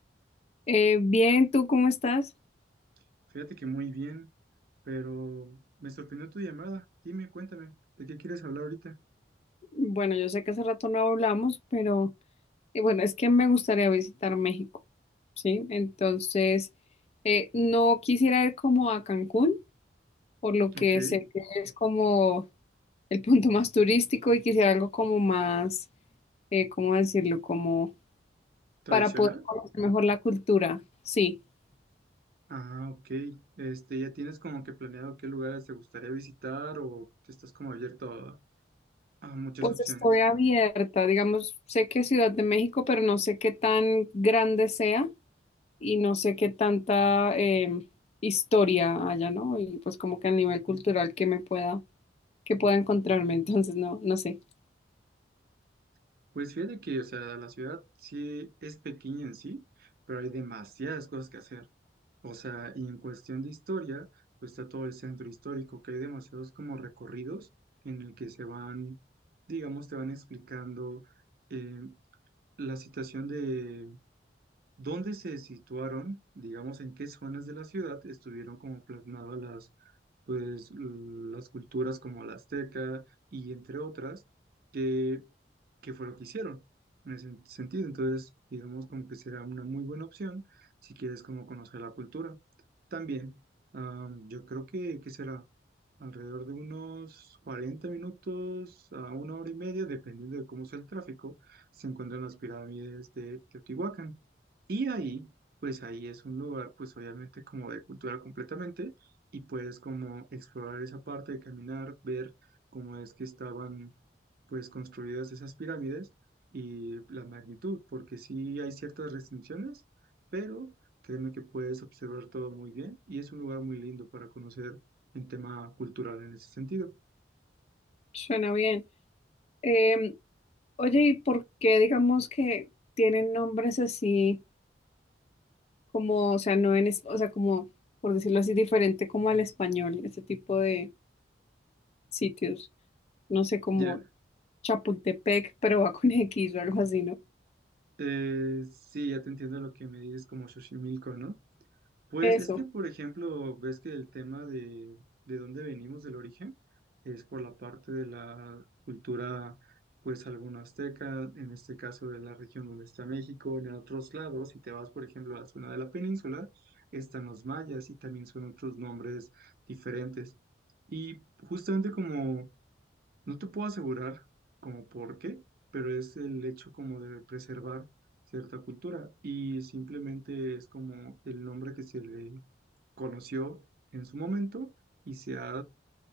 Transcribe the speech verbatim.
Eh, bien, ¿tú cómo estás? Fíjate que muy bien, pero me sorprendió tu llamada. Dime, cuéntame, ¿de qué quieres hablar ahorita? Bueno, yo sé que hace rato no hablamos, pero eh, bueno, es que me gustaría visitar México, ¿sí? Entonces, eh, no quisiera ir como a Cancún, por lo Ok, que sé que es como el punto más turístico y quisiera algo como más, eh, ¿cómo decirlo? Como para poder tradicional. conocer mejor la cultura, sí. Ah, ok. Este, ¿ya tienes como que planeado qué lugares te gustaría visitar o te estás como abierto a, a muchas Pues estoy opciones? abierta, digamos, sé que Ciudad de México, pero no sé qué tan grande sea. Y no sé qué tanta eh, historia haya, ¿no? Y pues como que a nivel cultural que me pueda, que pueda encontrarme, entonces no, no sé. Pues fíjate que, o sea, la ciudad sí es pequeña en sí, pero hay demasiadas cosas que hacer. O sea, y en cuestión de historia, pues está todo el centro histórico, que hay demasiados como recorridos en el que se van, digamos, te van explicando eh, la situación de dónde se situaron, digamos, en qué zonas de la ciudad estuvieron como plasmadas las, pues, las culturas como la azteca y entre otras, que, que fue lo que hicieron en ese sentido. Entonces, digamos como que será una muy buena opción si quieres como conocer la cultura. También, am, yo creo que, que será alrededor de unos cuarenta minutos a una hora y media, dependiendo de cómo sea el tráfico, se encuentran las pirámides de Teotihuacán. Y ahí, pues ahí es un lugar, pues obviamente como de cultura completamente, y puedes como explorar esa parte, caminar, ver cómo es que estaban pues construidas esas pirámides y la magnitud, porque sí hay ciertas restricciones, pero créeme que puedes observar todo muy bien y es un lugar muy lindo para conocer en tema cultural en ese sentido. Suena bien. Em, Oye, ¿y por qué digamos que tienen nombres así como, o sea, no en, es- o sea, como, por decirlo así, diferente como al español, ese tipo de sitios? No sé, como Ya, Chapultepec, pero va con X o algo así, ¿no? eh, sí, ya te entiendo lo que me dices como Xochimilco, ¿no? Pues es que, Eso. por ejemplo, ves que el tema de, de dónde venimos, del origen, es por la parte de la cultura, pues, alguna azteca, en este caso de la región donde está México, en otros lados, si te vas, por ejemplo, a la zona de la península, están los mayas y también son otros nombres diferentes. Y justamente como no te puedo asegurar como por qué, pero es el hecho como de preservar cierta cultura y simplemente es como el nombre que se le conoció en su momento y se ha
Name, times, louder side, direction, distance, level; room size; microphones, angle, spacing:
voice 1, 0.7-2.3 9.7-12.1 12.7-14.7 15.4-16.7 17.2-19.6 20.4-21.2 21.5-22.4 23.1-25.8 26.5-27.9 28.9-31.4 39.6-39.7 40.0-45.1 45.8-47.8 48.2-51.8 52.5-54.4 128.1-128.8 129.6-130.1 130.8-132.6 133.0-134.4 135.9-137.7 138.0-140.9 142.2-142.7 143.3-144.0 144.6-147.2 152.2-152.6, left 3 dB, 35° left, 0.3 m, -26 dB
voice 2, 3.3-4.3 4.9-9.0 20.7-21.2 28.9-29.4 32.5-38.4 39.2-40.1 56.3-61.7 62.2-64.1 64.4-67.5 67.8-69.0 69.5-71.0 71.5-72.0 72.6-74.0 74.8-79.7 80.3-83.1 83.3-84.2 84.7-85.3 85.8-86.6 87.0-92.4 92.9-93.4 93.7-95.4 96.0-104.2 104.7-105.3 105.6-108.9 109.3-112.3 112.7-113.9 114.5-116.1 116.5-119.8 120.3-120.7 121.0-124.8 125.1-127.0 143.7-144.1 148.0-151.4 152.1-155.0 155.3-156.5 157.0-159.6 160.0-166.5 166.9-170.3 170.9-172.5 173.3-174.2 174.6-175.4 175.7-177.9 178.3-182.4 183.0-183.6 183.9-184.7 185.0-185.6, right 3 dB, 55° right, 0.5 m, -38 dB
2.6 x 2.0 x 2.7 m
head